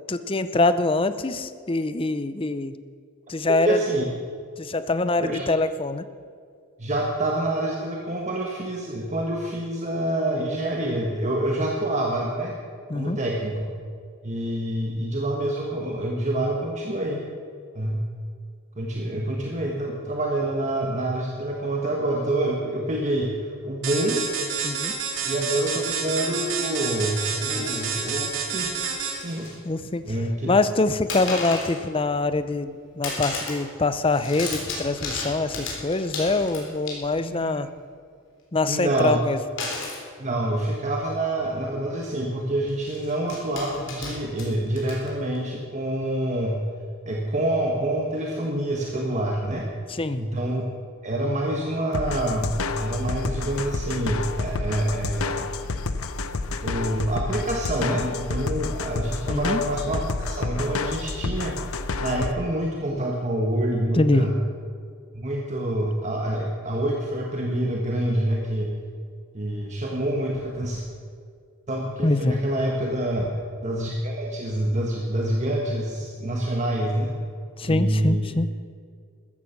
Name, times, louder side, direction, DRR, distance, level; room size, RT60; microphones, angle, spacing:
voice 1, 0.1-2.8 3.3-3.8 4.6-6.1 12.9-13.2 24.6-24.9 29.6-30.0 30.5-37.7 38.5-39.4 50.0-50.2 59.3-59.6 63.9-64.3 72.0-72.4 77.6-78.5, left 2 dB, 25° left, 13 dB, 0.6 m, -24 dB
voice 2, 3.5-4.0 5.2-5.4 6.8-12.6 12.9-13.6 14.2-17.2 17.7-18.0 18.8-24.2 25.2-28.9 29.2-29.5 30.0-30.5 37.3-37.6 38.6-39.2 40.2-46.6 47.0-49.7 50.2-50.6 51.0-55.5 56.6-61.7 62.0-64.4 65.1-68.7 69.3-70.8 71.7-73.3 73.6-77.1 77.6-78.4, right 1 dB, 35° right, -1 dB, 1.4 m, -27 dB
sound 1, 23.8-29.4, right 6 dB, 65° right, 2.5 m, -29 dB
sound 2, 27.6-28.1 28.6-29.6 29.9-30.4 31.1-31.8 32.2-32.7 33.0-33.7 33.9-37.3 39.6-40.1 41.0-41.1 41.4-41.6 42.7-45.4, left 3 dB, 60° left, 3.9 m, -35 dB
sound 3, 51.9-62.3, left 3 dB, 80° left, 0.8 m, -29 dB
14.5 x 13.5 x 5.9 m, 2.2 s
head